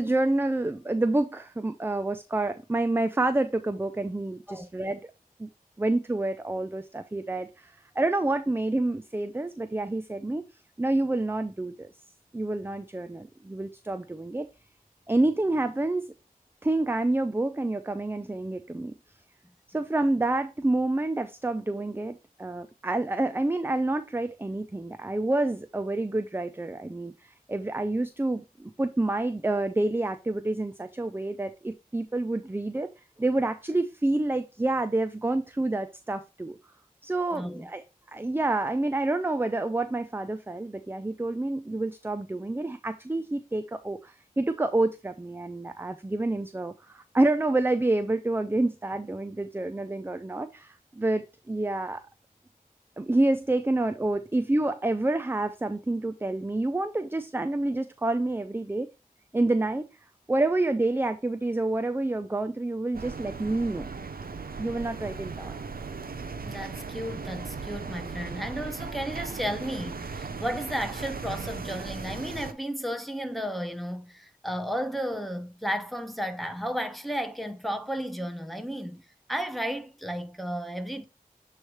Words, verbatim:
journal, the book uh, was called, my my father took a book and he just read, went through it, all those stuff he read. I don't know what made him say this, but yeah, he said me, no, you will not do this, you will not journal, you will stop doing it. Anything happens, think I'm your book and you're coming and saying it to me. So from that moment, I've stopped doing it. Uh, I'll, I I mean, I'll not write anything. I was a very good writer. I mean, if I used to put my uh, daily activities in such a way that if people would read it, they would actually feel like, yeah, they have gone through that stuff too. So, Um, I, I- yeah, I mean, I don't know whether what my father felt, but yeah, he told me you will stop doing it. Actually, he take a o- he took a oath from me, and I've given him so. I don't know will I be able to again start doing the journaling or not. But yeah, he has taken an oath. If you ever have something to tell me, you want to just randomly just call me every day in the night, whatever your daily activities or whatever you've gone through, you will just let me know. You will not write it down. that's cute. That's cute, my friend. And also, can you just tell me what is the actual process of journaling? I mean, I've been searching in the, you know, uh, all the platforms that I- how actually I can properly journal. I mean, I write like uh, every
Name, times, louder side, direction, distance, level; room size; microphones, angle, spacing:
voice 1, 0.0-5.1 5.4-5.5 5.8-10.4 10.8-11.9 12.3-14.5 15.1-16.1 16.6-18.9 19.7-32.9 33.2-36.6 37.0-37.8 38.1-52.0 53.0-58.9 59.3-59.9 60.3-63.9 64.6-65.6, right 2 dB, 15° right, 0.5 m, -28 dB
voice 2, 37.3-37.7 66.4-79.0 79.3-81.0, equal, ahead, 1.0 m, -33 dB
sound 1, 62.9-72.5, right 4 dB, 75° right, 0.7 m, -37 dB
7.3 x 3.3 x 4.4 m
wide cardioid pair, 50°, 15 cm